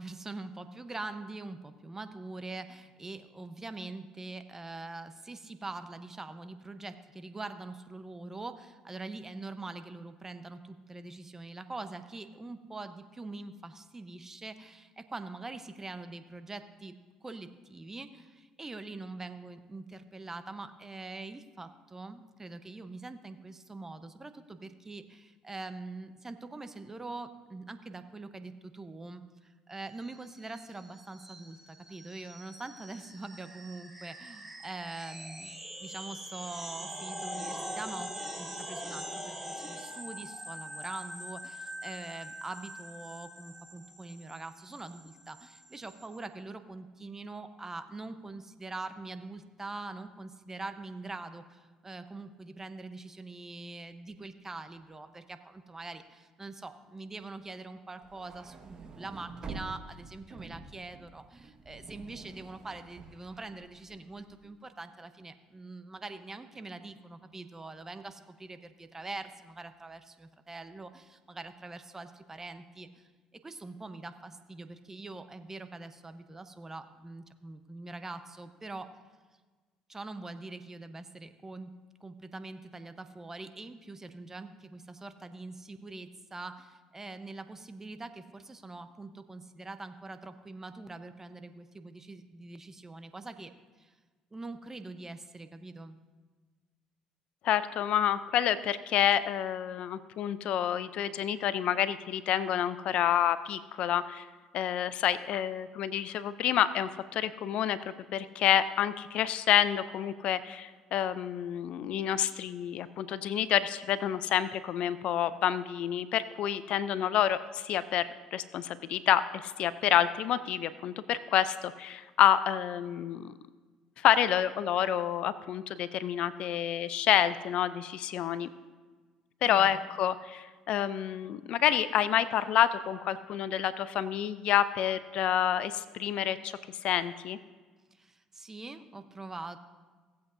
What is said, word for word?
persone un po' più grandi, un po' più mature e ovviamente eh, se si parla diciamo di progetti che riguardano solo loro, allora lì è normale che loro prendano tutte le decisioni. La cosa che un po' di più mi infastidisce è quando magari si creano dei progetti collettivi e io lì non vengo interpellata, ma eh, il fatto, credo che io mi senta in questo modo, soprattutto perché ehm, sento come se loro, anche da quello che hai detto tu, eh, non mi considerassero abbastanza adulta, capito? Io nonostante adesso abbia comunque, ehm, diciamo, sto finito l'università, ma ho intrapreso un altro percorso di studi, sto lavorando, eh, abito comunque appunto con il mio ragazzo, sono adulta, invece ho paura che loro continuino a non considerarmi adulta, a non considerarmi in grado eh, comunque di prendere decisioni di quel calibro, perché appunto magari, non so, mi devono chiedere un qualcosa sulla macchina, ad esempio me la chiedono, eh, se invece devono, fare de- devono prendere decisioni molto più importanti, alla fine mh, magari neanche me la dicono, capito? Lo vengo a scoprire per vie traverse, magari attraverso mio fratello, magari attraverso altri parenti. E questo un po' mi dà fastidio, perché io è vero che adesso abito da sola, mh, cioè con, con il mio ragazzo, però ciò non vuol dire che io debba essere con, completamente tagliata fuori, e in più si aggiunge anche questa sorta di insicurezza eh, nella possibilità che forse sono appunto considerata ancora troppo immatura per prendere quel tipo di, di decisione, cosa che non credo di essere, capito? Certo, ma quello è perché, ehm, appunto i tuoi genitori magari ti ritengono ancora piccola. Ehm, sai, ehm, come ti dicevo prima, è un fattore comune proprio perché anche crescendo comunque, ehm, i nostri appunto genitori ci vedono sempre come un po' bambini, per cui tendono loro, sia per responsabilità e sia per altri motivi, appunto per questo, a, ehm, fare loro loro appunto determinate scelte, no, decisioni. Però Mm. ecco, ehm, magari hai mai parlato con qualcuno della tua famiglia per eh, esprimere ciò che senti? Sì, ho provato.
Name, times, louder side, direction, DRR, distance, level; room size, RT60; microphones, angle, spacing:
voice 1, 0.0-16.9 17.2-35.5 35.8-73.1 73.4-78.9 79.9-81.7 82.0-93.5 93.8-93.9 94.3-96.0 129.4-129.9 137.9-139.6, right 3 dB, 20° right, 9 dB, 0.8 m, -44 dB
sound 1, 30.0-46.2, equal, 5° right, 1.8 m, -44 dB
sound 2, 58.0-64.3, right 3 dB, 35° right, 1.4 m, -47 dB
voice 2, 97.4-104.3 104.5-107.8 108.1-123.3 124.0-128.5 129.4-137.4, left 10 dB, 65° left, 15 dB, 0.5 m, -28 dB
18.0 x 8.0 x 2.6 m, 1.4 s
supercardioid pair, 70°, 2 cm